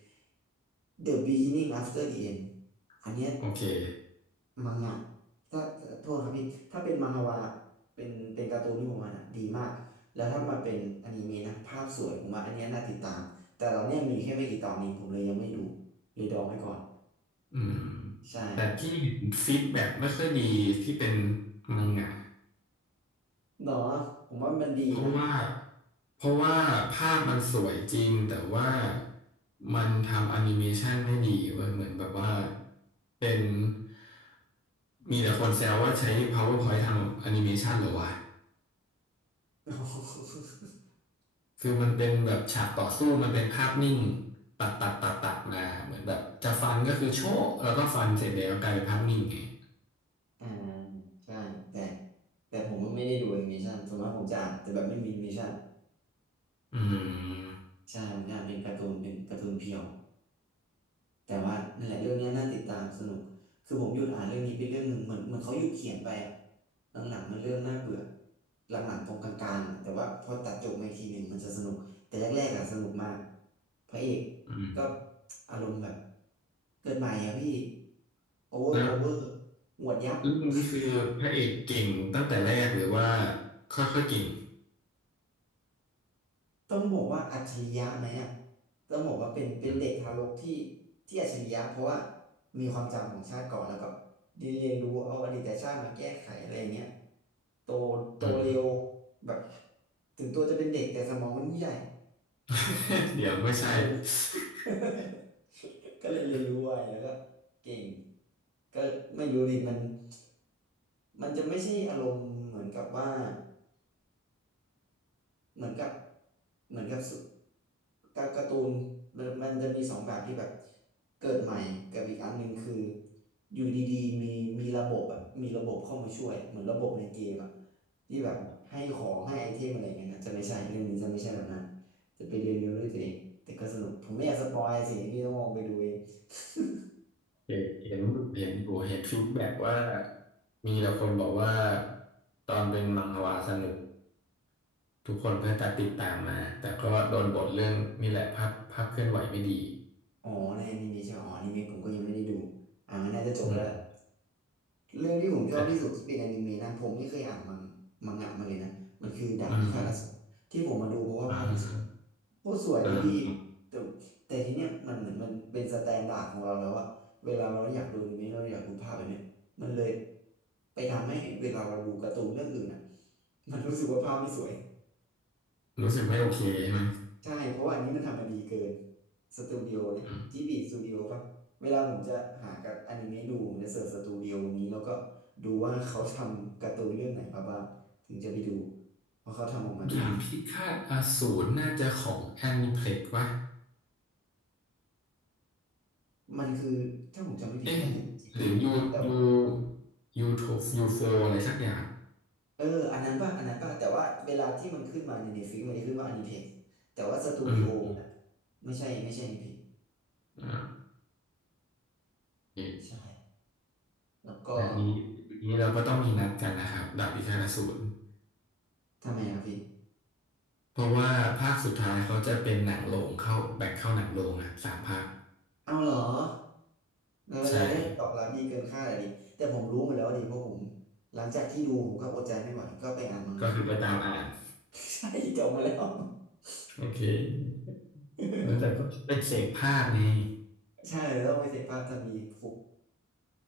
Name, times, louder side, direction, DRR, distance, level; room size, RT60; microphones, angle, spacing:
voice 1, 1.0-2.5 3.0-3.4 4.6-5.0 5.5-7.5 8.0-9.8 10.1-13.3 13.6-15.7 16.2-16.8 18.2-18.6 23.6-25.1 39.7-40.7 50.4-52.0 52.5-55.6 57.9-59.9 61.3-63.2 63.7-66.3 66.9-68.0 68.7-71.8 72.1-73.2 73.9-74.3 74.7-75.0 75.5-75.9 76.8-77.7 78.5-79.3 79.8-80.2 80.5-80.6 86.7-88.3 88.9-90.7 91.1-92.1 92.5-93.9 94.3-96.9 97.7-98.8 99.2-99.6 100.2-101.9 102.5-102.8 103.7-103.9 104.3-105.1 105.5-107.2 107.6-108.0 108.7-109.9 111.2-113.4 115.6-115.9 116.7-117.2 118.1-118.9 119.1-120.5 121.2-122.9 123.5-127.5 128.1-131.7 132.2-133.2 133.5-136.0 136.3-136.8 150.2-152.5 152.9-153.8 154.9-157.7 158.0-158.7 159.0-160.1 160.5-161.8 162.4-163.3 163.7-166.9 167.2-169.2 169.6-170.0 170.8-172.8 173.5-174.6 177.2-178.8 179.3-180.0 180.3-181.2 181.6-185.0 185.4-187.7 188.1-188.6 189.3-190.2 196.3-198.0 198.3-198.6 198.9-199.1 202.6-206.4 207.0-208.0 208.6-209.5 212.8-213.1 214.2-214.8 219.0-219.6 225.7-226.3 227.3-230.7 231.1-233.5 234.7-236.1 236.4-236.6 238.2-238.6 240.8-242.5, right 2 dB, 80° right, -5 dB, 0.7 m, -34 dB
voice 2, 3.4-3.9 17.5-18.1 18.6-21.4 21.7-22.3 24.9-25.5 26.2-29.0 29.6-32.6 33.2-34.2 35.0-38.2 41.6-44.2 44.6-49.5 56.7-57.6 74.5-74.8 78.7-79.0 80.2-83.4 83.7-84.4 98.2-98.3 102.5-104.6 128.4-128.5 137.5-140.1 140.6-141.9 142.5-143.8 145.0-149.7 153.4-153.6 155.5-155.6 159.5-159.9 161.3-161.8 162.8-163.3 175.8-177.0 180.0-180.2 189.8-193.4 197.7-198.1 198.3-199.7 200.2-201.9 207.4-207.9 210.4-210.7 212.6-212.8 214.6-215.0 215.3-217.9 220.8-225.1 227.5-227.8 233.4-234.4 236.8-238.1 238.4-240.3, left 1 dB, 20° left, -2 dB, 0.4 m, -29 dB
2.2 x 2.0 x 2.8 m, 0.71 s
head